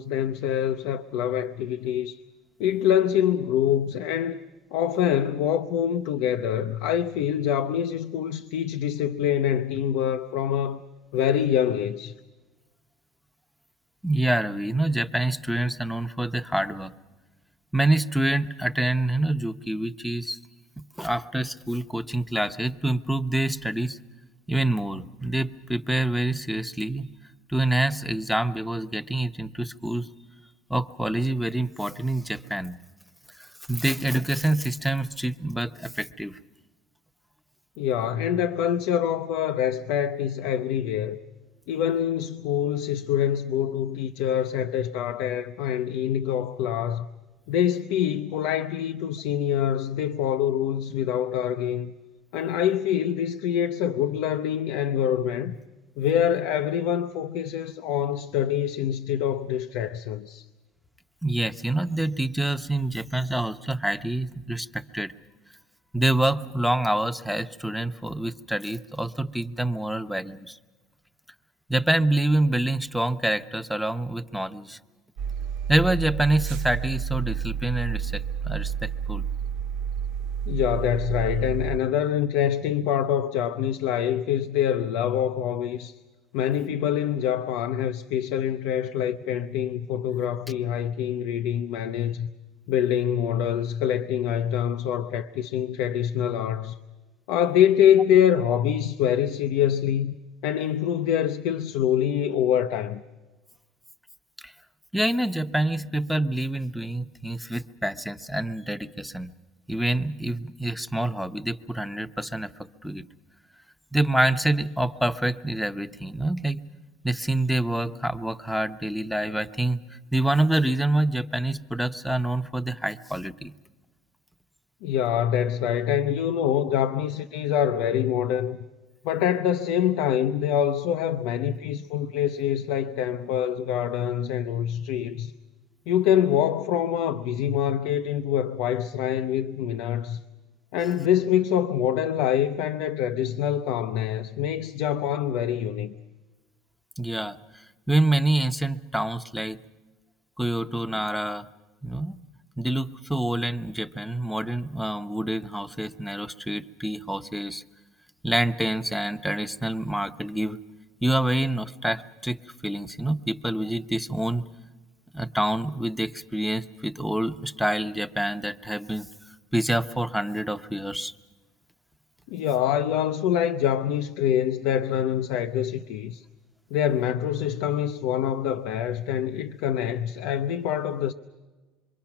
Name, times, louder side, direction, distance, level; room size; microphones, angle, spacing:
voice 1, 0.0-2.2 2.6-4.4 4.7-10.8 11.1-12.1 37.8-41.2 41.7-47.1 47.5-51.9 52.3-55.6 56.0-60.4 80.5-86.0 86.3-92.3 92.7-96.8 97.3-100.1 100.4-103.0 124.8-128.6 129.0-135.3 135.9-140.2 140.7-145.9 172.3-176.2 176.7-181.1, left 10 dB, 80° left, 0.7 m, -25 dB
voice 2, 14.0-16.9 17.7-20.4 21.0-24.0 24.5-27.2 27.5-30.1 30.7-32.7 33.4-36.4 61.2-65.1 65.9-70.6 71.7-74.8 75.7-79.2 104.4-104.5 104.9-109.3 109.7-112.5 112.8-113.0 113.9-116.6 117.0-123.5 147.0-149.6 150.4-151.5 151.8-152.2 152.6-157.6 158.2-160.6 161.0-164.4 165.1-169.1 169.5-171.1, right 1 dB, ahead, 0.8 m, -26 dB
sound 1, 75.2-81.8, right 8 dB, 75° right, 1.0 m, -30 dB
26.5 x 23.5 x 5.9 m
cardioid pair, 130°, 0 cm